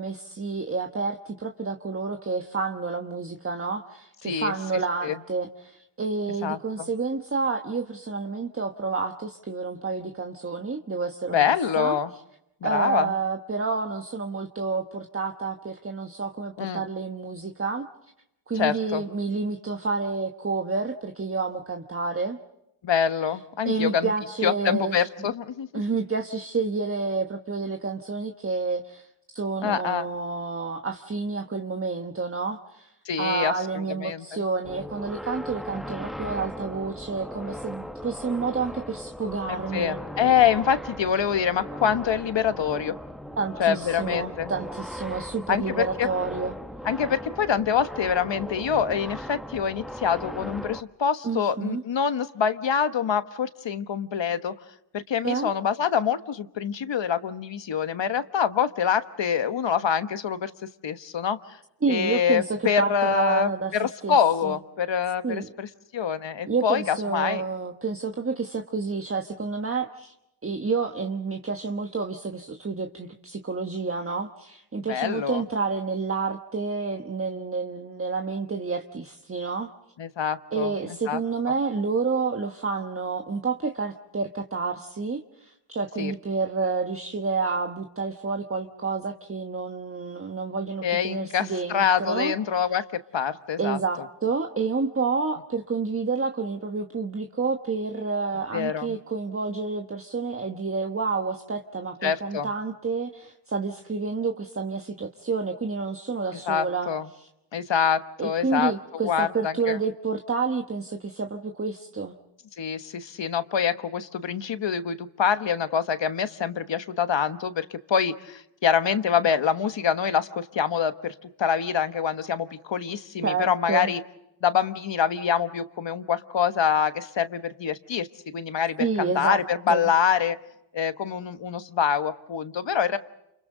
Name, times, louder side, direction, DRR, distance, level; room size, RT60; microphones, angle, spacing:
voice 1, 0.0-12.0 12.6-17.9 18.5-22.4 23.6-25.1 25.7-29.1 29.3-32.9 33.2-40.0 43.4-46.5 51.2-51.8 55.2-55.5 61.8-63.7 64.0-64.2 64.4-64.6 65.2-65.5 66.5-70.1 70.4-79.7 80.5-92.3 93.6-106.9 107.2-107.3 108.2-112.1 123.2-123.9 128.8-129.4 129.7-129.9, right 4 dB, 25° right, 4 dB, 1.4 m, -29 dB
voice 2, 11.3-12.1 12.6-13.1 16.6-16.8 18.5-19.0 22.8-24.1 24.4-25.7 29.6-30.1 33.0-34.4 39.5-42.9 43.6-44.5 45.5-46.1 46.8-54.5 54.9-60.5 60.8-61.6 61.9-67.4 74.9-75.4 80.0-80.7 81.1-81.2 86.0-86.1 90.8-92.8 93.1-93.8 98.5-99.0 102.0-102.5 106.5-107.0 107.5-108.7 109.0-109.8 112.6-124.0 124.4-130.4 130.7-133.0, left 7 dB, 65° left, 10 dB, 1.3 m, -25 dB
sound 1, 34.6-50.8, equal, ahead, 0.9 m, -38 dB
30.0 x 29.0 x 3.9 m, 0.84 s
wide cardioid pair, 105°, 48 cm